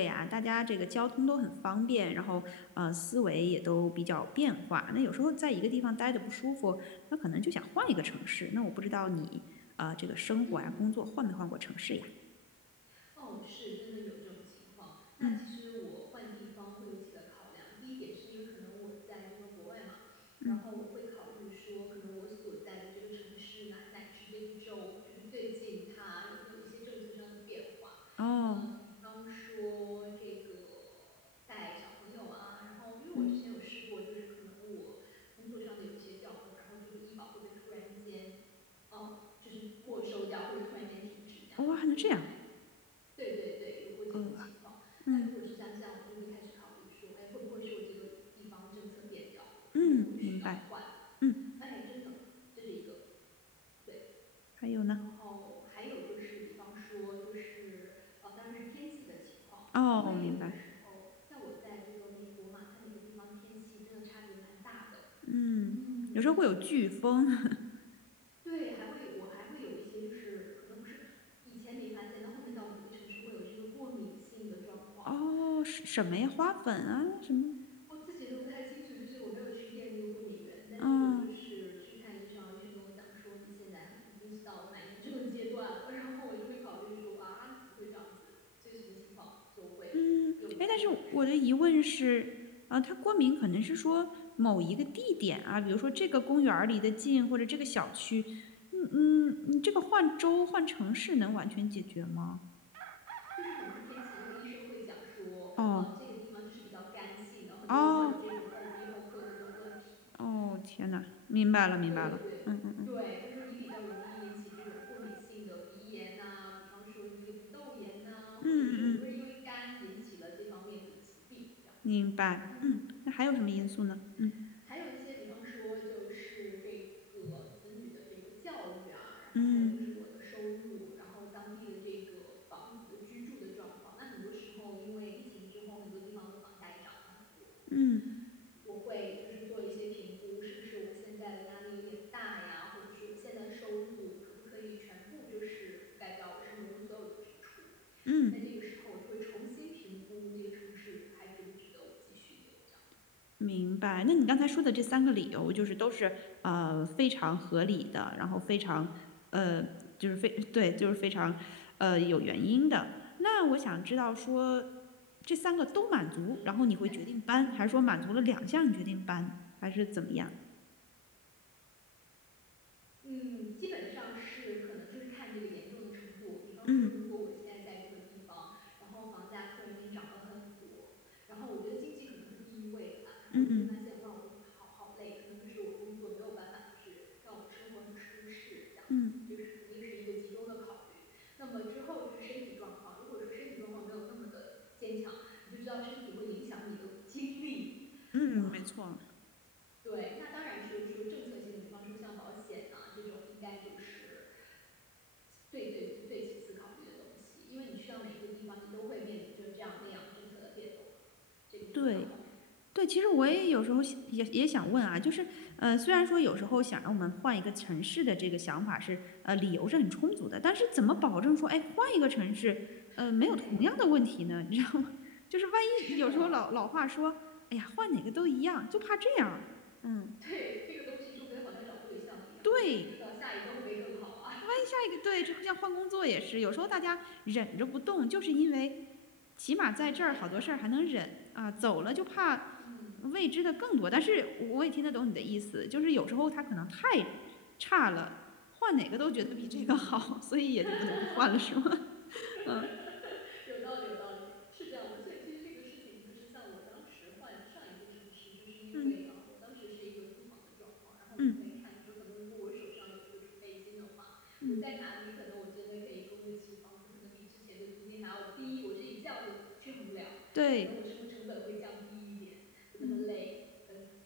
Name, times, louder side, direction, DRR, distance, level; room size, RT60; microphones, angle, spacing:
voice 1, 0.0-7.0 7.2-9.4 9.8-12.1 15.2-15.4 20.4-20.6 28.2-28.7 33.1-33.4 41.6-42.2 44.1-44.4 45.1-45.3 49.7-50.6 51.2-51.3 54.6-55.0 59.7-60.5 65.3-65.8 66.1-67.6 75.1-77.5 80.8-81.3 89.9-90.3 90.6-92.3 92.7-94.1 94.4-102.4 105.6-105.9 107.7-108.1 110.2-112.1 112.5-112.9 118.4-119.0 121.8-122.8 123.1-124.3 129.3-129.7 137.7-138.0 148.1-148.4 153.4-156.1 156.4-158.9 159.3-159.7 160.0-162.8 163.2-164.6 165.3-169.3 169.6-170.3 176.7-176.9 183.3-183.7 188.9-189.1 198.1-199.0 211.7-212.0 212.8-219.0 219.2-222.6 223.0-224.9 225.3-227.1 227.5-229.4 229.8-230.1 232.4-232.8 234.4-237.0 237.3-238.7 239.4-241.1 241.3-242.4 243.0-247.1 247.6-248.1 248.6-251.8 252.5-252.7 258.7-259.0 261.2-261.4 264.4-264.6 270.4-270.7 272.8-273.0, left 7 dB, 75° left, 15 dB, 0.4 m, -31 dB
voice 2, 12.8-38.4 38.9-42.4 43.2-51.0 51.6-52.2 52.5-53.0 53.9-54.0 54.9-59.7 59.9-65.0 65.7-66.4 68.4-71.1 71.4-75.7 77.9-88.4 88.6-90.0 90.4-91.4 103.0-109.9 110.3-110.5 111.9-112.5 112.8-121.8 122.5-122.8 123.2-123.7 124.2-126.9 127.1-137.6 138.6-152.8 166.3-166.9 167.3-167.5 173.0-188.9 189.3-194.5 194.8-198.6 199.8-204.6 205.5-211.0 211.5-212.2 222.9-223.7 225.5-226.4 230.2-234.6 234.9-235.3 239.9-240.6 242.6-243.0 249.1-250.1 250.6-251.4 252.1-273.8, equal, 15° left, -5 dB, 2.2 m, -47 dB
Chicken rooster, 102.7-104.7 106.4-106.5 107.9-109.9 113.3-115.2, right 8 dB, 80° right, 0.4 m, -49 dB
9.8 x 5.7 x 4.7 m, 1.4 s
head